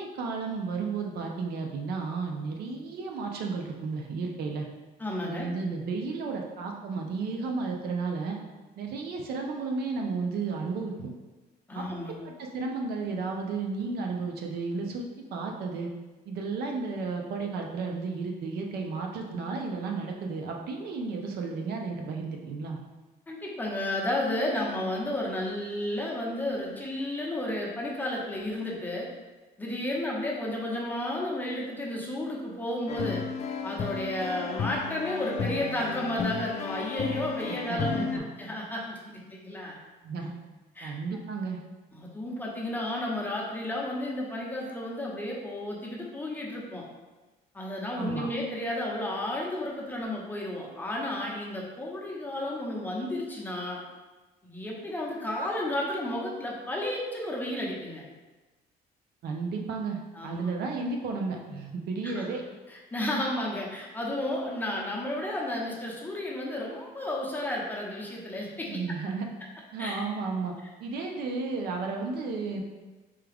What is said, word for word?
காலம் வரும்போது பார்த்தீங்க அப்படின்னா, நெறைய மாற்றங்கள் இருக்குங்க இயற்கையில. இப்ப ஆமாங்க. வந்து இந்த வெயிலோட தாக்கம் அதிகமா இருக்கிறனால, நெறைய சிரமங்களுமே நம்ம வந்து அனுபவிப்போம். ஆமாங்க. அப்படிப்பட்ட சிரமங்கள் ஏதாவது நீங்க அனுபவிச்சது, இல்ல சுத்தி பார்த்தது, இதெல்லாம் இந்த கோடை காலத்துல வந்து இருக்கு. இயற்கை மாற்றத்தினால இதெல்லாம் நடக்குது. அப்படின்னு நீங்க எத சொல்லுவீங்க? அத என்கிட்ட பகிர்ந்துக்கிறீங்களா? கண்டிப்பாங்க. அதாவது நம்ம வந்து ஒரு நல்ல வந்து ஒரு சில்லுன்னு ஒரு பனிக்காலத்துல இருந்துட்டு, திடீர்னு அப்படியே கொஞ்சம் கொஞ்சமா நம்ம இழுத்துட்டு இந்த சூடுக்கு போகும்போது, அதோடைய மாற்றமே ஒரு பெரிய தாக்கமா தாங்க இருக்கும். ஐய்யய்யோ! வெய்ய காலம் வந்துருச்சா இல்லைங்களா? கண்டிப்பாங்க. அதுவும் பார்த்தீங்கன்னா, நம்ம ராத்திரிலாம் வந்து இந்த பனிக்காலத்துல வந்து அப்படியே போத்திக்கிட்டு தூங்கிட்டு இருப்போம். அதெல்லாம் ஆமா. ஒண்ணுமே தெரியாது. அவ்வளோ ஆழ்ந்த உறக்கத்துல நம்ம போயிருவோம். ஆனா, இந்த கோடை காலம் ஒண்ணு வந்துருச்சுன்னா, எப்படின்னா வந்து காலங்காலத்துல முகத்துல பளீச்சுன்னு ஒரு வெயில் அடிக்குங்க. கண்டிப்பாங்க. ஆமா. அதுல தான் எந்திப்போம் நம்ம. விடியறதே. ஆமாங்க. அதுவும் நான் நம்மள விட அந்த மிஸ்டர் சூரியன் வந்து ரொம்ப உஷாரா இருப்பாரு அந்த விஷயத்துல. ஆமாமா. இதே இது அவர வந்து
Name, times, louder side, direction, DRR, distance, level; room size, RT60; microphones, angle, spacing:
voice 1, 0.0-4.7 5.2-8.4 8.8-11.1 11.7-11.8 12.3-15.0 15.3-15.9 16.3-22.8 37.5-38.2 40.0-40.3 40.8-41.6 48.0-48.3 59.2-62.4 68.7-69.3 69.7-70.5 70.8-72.6, right 4 dB, 70° right, 2 dB, 0.6 m, -33 dB
voice 2, 5.0-5.5 11.7-12.2 23.3-29.1 29.6-33.2 33.6-39.8 40.8-40.9 41.9-46.9 47.5-53.8 54.4-58.0 60.1-60.4 62.0-62.2 62.7-68.8 69.8-70.0, left 1 dB, 10° left, -3 dB, 0.8 m, -32 dB
sound 1, 32.9-38.2, left 6 dB, 40° left, 0.4 m, -33 dB
4.6 x 2.3 x 3.4 m, 1.2 s
cardioid pair, 110°, 17 cm